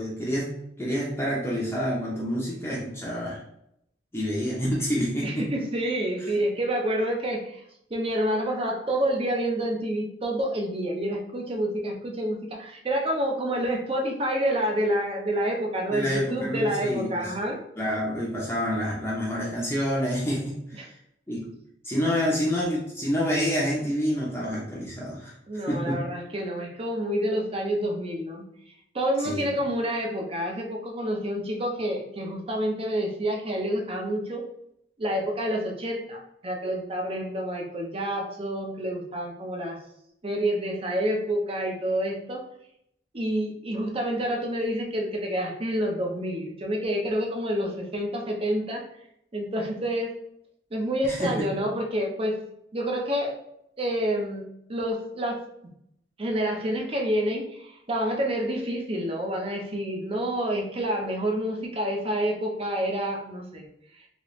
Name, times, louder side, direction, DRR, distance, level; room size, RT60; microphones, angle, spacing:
voice 1, 0.0-3.4 4.1-5.5 15.9-17.3 17.8-20.9 21.3-21.4 21.8-25.3 25.7-26.0 29.2-29.5 51.1-51.5, equal, 15° left, -5 dB, 0.7 m, -28 dB
voice 2, 5.2-7.6 7.9-17.6 20.8-20.9 25.5-28.5 28.9-34.4 35.0-39.8 40.2-42.5 43.1-48.9 49.3-50.1 50.7-52.4 52.7-53.4 53.8-55.4 56.2-63.7, equal, 30° right, 1 dB, 0.6 m, -28 dB
3.1 x 2.9 x 3.0 m, 0.76 s
head